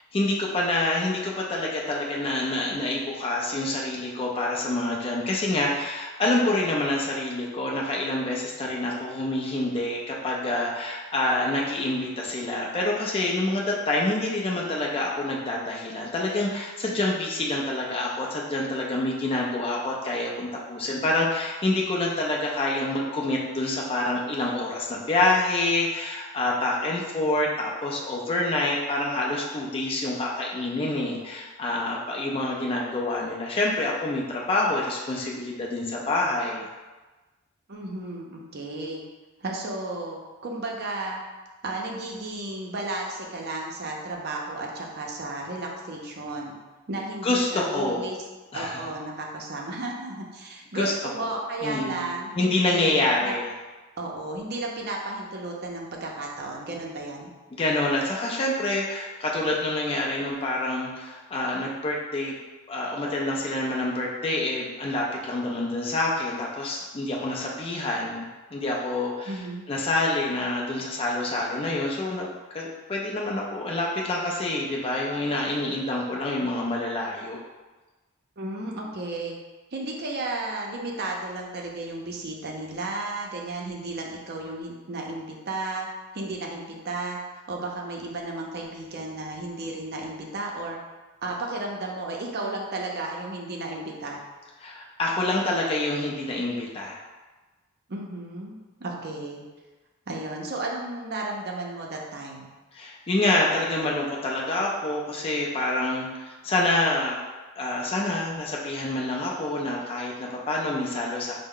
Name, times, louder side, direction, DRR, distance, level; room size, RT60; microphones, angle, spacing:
voice 1, 0.0-36.7 47.2-48.0 48.5-48.8 50.7-51.3 51.6-52.1 52.3-53.5 57.5-62.3 62.7-68.2 68.5-69.4 69.7-72.3 72.5-77.4 94.6-97.0 102.7-107.2 107.6-111.3, left 2 dB, 25° left, -2 dB, 0.4 m, -27 dB
voice 2, 37.7-39.0 39.4-41.2 41.6-46.6 46.9-48.2 48.5-53.3 54.0-57.3 69.3-69.6 78.4-79.3 79.7-85.9 86.1-87.2 87.5-90.8 91.2-94.2 97.9-98.5 98.8-99.4 100.1-102.5, right 2 dB, 45° right, -1 dB, 0.6 m, -33 dB
4.5 x 2.1 x 3.7 m, 1.2 s
head